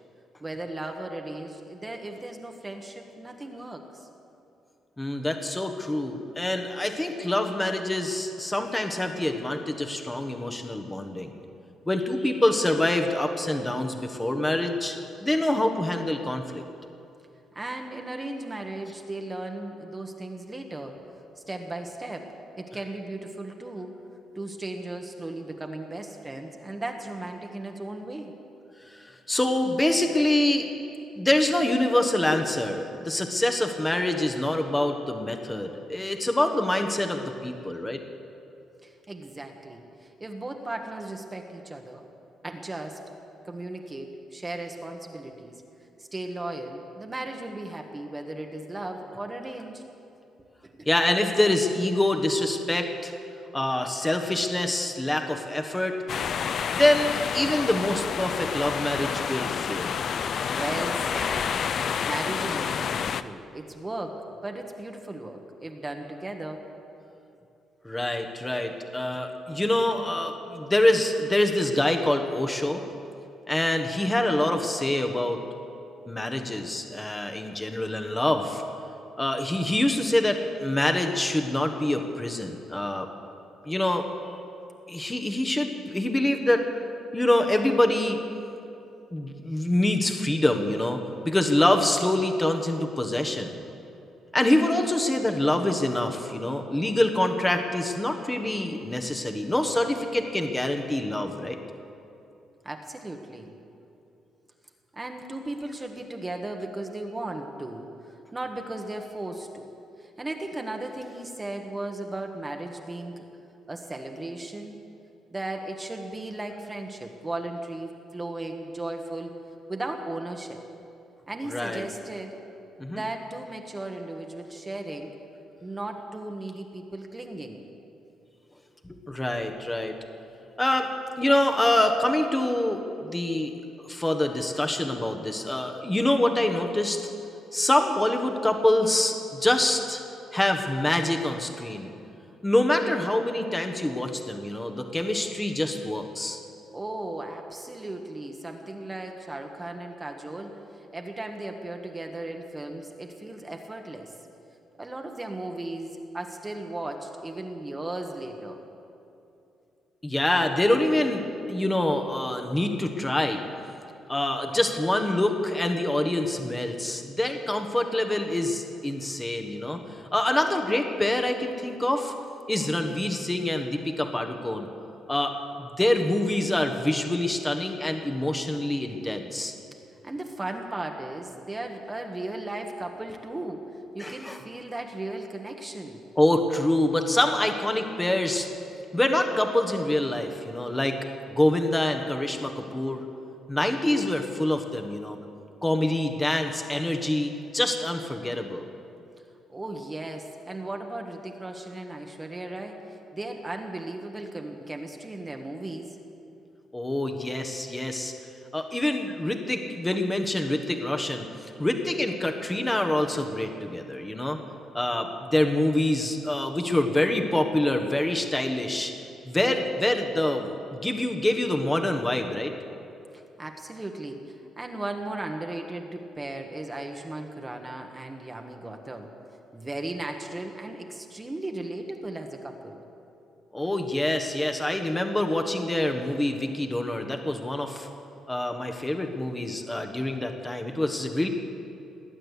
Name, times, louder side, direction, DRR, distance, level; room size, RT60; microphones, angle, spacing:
voice 1, 0.4-4.1 17.5-21.0 21.3-23.9 24.3-28.3 38.8-42.0 42.4-43.0 43.4-45.6 46.0-49.8 50.6-50.9 60.5-61.6 62.1-66.6 102.6-103.5 104.9-109.6 110.0-113.3 113.7-114.8 115.3-119.3 119.7-120.6 121.3-122.4 122.9-125.1 125.6-127.6 146.7-154.1 154.8-158.6 180.0-186.0 199.5-206.0 223.4-229.1 229.5-232.8, right 2 dB, 20° right, 3 dB, 1.4 m, -36 dB
voice 2, 5.0-11.3 11.9-16.6 28.9-30.7 31.2-38.0 50.9-53.1 53.5-56.0 56.7-60.0 67.8-72.8 73.5-75.4 76.1-78.6 79.2-83.1 83.7-84.1 84.9-86.8 87.1-88.2 89.1-93.6 94.3-101.6 121.5-121.8 122.8-123.0 128.8-130.0 130.6-130.9 131.2-133.5 133.8-137.0 137.5-140.0 140.3-141.9 142.4-146.4 160.0-163.4 164.1-169.8 170.1-172.1 172.5-174.7 175.1-179.5 184.0-184.4 186.2-188.5 188.9-191.0 191.3-193.0 193.5-195.2 195.6-198.6 206.7-208.1 208.5-211.3 211.6-214.4 214.7-218.9 219.3-222.5 233.5-237.9 238.3-241.3, left 1 dB, 15° left, 4 dB, 1.4 m, -25 dB
sound 1, 56.1-63.2, left 7 dB, 60° left, 0.5 m, -29 dB
19.5 x 8.8 x 8.3 m, 2.7 s
cardioid pair, 90°, 0 cm